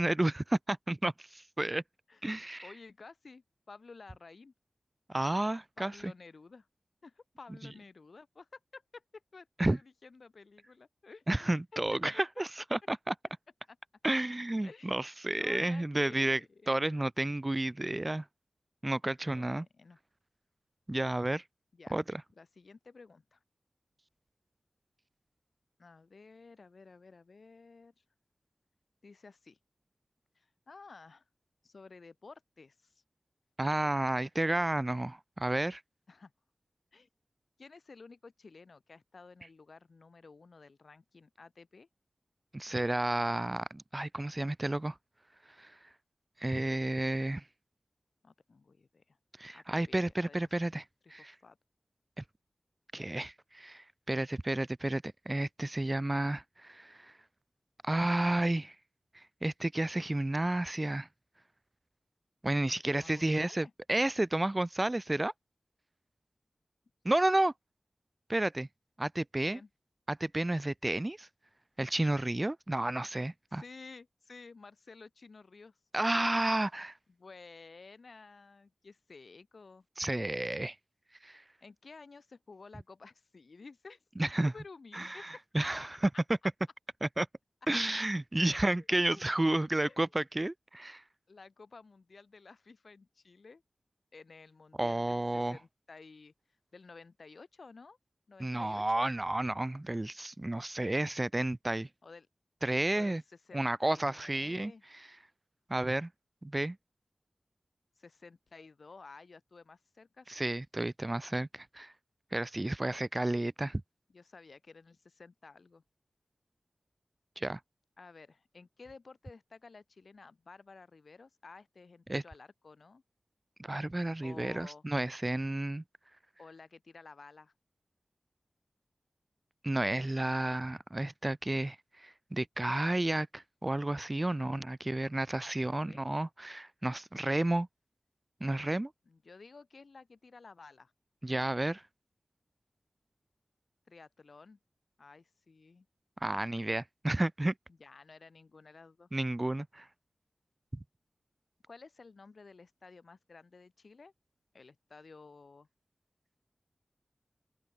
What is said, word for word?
Neruda, no sé. Oye, casi. Pablo Larraín. Ah, Pablo casi. Neruda. Pablo Y- Neruda. po. Va a estar dirigiendo películas. En todo caso. No sé, Oh, nada que de ver. directores no tengo idea. No cacho nada. Bueno, Ya, a ver, ya. otra. La siguiente pregunta. A ver, a ver, a ver, a ver. Dice así. Ah, sobre deportes. Ah, ahí te gano. A ver. ¿Quién es el único chileno que ha estado en el lugar número uno del ranking A T P? Será... Ay, ¿cómo se llama este loco? Eh... No tengo idea. Ay, espera, A T P, espera, espera, espérate. adenosín trifosfato. ¿Qué? Espérate, espérate, espérate. Este se llama... Ay, este que hace gimnasia. Bueno, ni siquiera ¿Tomás sé si es ese. González? ¿Ese Tomás González será? No, no, no. Espérate. ¿A T P? ¿Quién? ¿A T P no es de tenis? ¿El Chino Río? No, no sé. Ah, Sí, sí, Marcelo Chino Ríos. ah, Buena, qué seco. sí. ¿En qué año se jugó la Copa? Sí, dices. Súper humilde. ¿Y en qué año se jugó la Copa qué? La Copa Mundial de la FIFA en Chile, en el Mundial del Oh, sesenta y, del noventa y ocho, ¿no? ¿noventa y ocho? no, no, no. Del, s- no sé, setenta y ¿O del, o del tres una sesenta y cosa así. nueve A ver, ve. sesenta y dos? Ah, yo estuve más cerca, Sí, sí. estuviste más cerca. Pero sí, fue hace caleta. Yo sabía que era en el sesenta algo. Ya. A ver, ¿en qué deporte destaca la chilena Bárbara Riveros? Ah, este es en Es tiro al arco, ¿no? Bárbara Riveros. O, No es en. o la que tira la bala. No es la. Esta que. De kayak o algo así, o no. Nada que ver. No Natación, sé. no. No es remo. ¿No es remo? Yo digo que es la que tira la bala. Ya, a ver. Triatlón. Ay, sí. Ah, ni idea. Ya no era ninguna de las dos. Ninguno. ¿Cuál es el nombre del estadio más grande de Chile? El estadio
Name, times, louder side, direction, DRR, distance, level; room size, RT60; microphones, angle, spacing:
voice 1, 0.0-1.8 2.2-2.7 5.1-6.1 9.6-9.8 11.3-13.1 14.0-16.4 16.7-18.3 18.8-19.7 20.9-21.4 21.9-22.2 33.6-35.8 42.5-45.0 45.6-45.7 46.4-47.4 49.4-50.8 51.1-51.3 52.2-52.3 52.9-57.1 57.8-58.7 59.1-61.1 62.4-65.3 67.0-67.5 68.3-68.7 69.0-69.6 70.1-71.3 71.8-73.6 75.9-76.9 80.0-80.8 81.2-81.4 84.2-84.5 84.9-86.1 87.0-87.3 87.7-91.0 94.8-95.6 98.4-101.9 102.6-103.2 103.5-104.7 105.7-106.1 106.4-106.8 110.3-111.9 112.3-113.8 117.4-117.6 122.1-122.2 123.6-125.8 129.6-137.7 138.4-138.9 141.2-141.8 146.2-147.5 149.1-149.9 150.7-150.8, right 1 dB, 25° right, 0.4 m, -31 dB
voice 2, 2.6-4.5 5.8-6.7 7.0-11.5 12.1-12.2 13.7-13.8 14.6-14.9 15.4-16.8 19.3-20.0 21.7-22.0 22.4-23.4 25.8-28.0 29.0-29.6 30.4-31.2 31.6-33.0 33.8-33.9 36.1-36.3 36.9-37.1 37.6-41.9 48.2-49.2 49.5-50.8 51.2-51.6 62.9-63.7 69.5-69.7 73.5-75.8 77.2-79.9 81.6-84.0 84.4-85.4 88.5-88.9 89.1-89.3 89.8-90.1 91.3-93.6 94.1-96.3 96.7-98.0 98.3-99.0 102.0-102.3 102.9-104.8 108.0-110.5 114.1-115.8 118.0-123.0 124.2-124.8 126.4-127.5 135.7-136.2 139.1-140.9 143.9-144.6 145.0-145.9 147.8-149.1 151.7-154.1 154.5-155.7, left 4 dB, 70° left, 2.1 m, -53 dB
open air
wide cardioid pair, 80°, 0 cm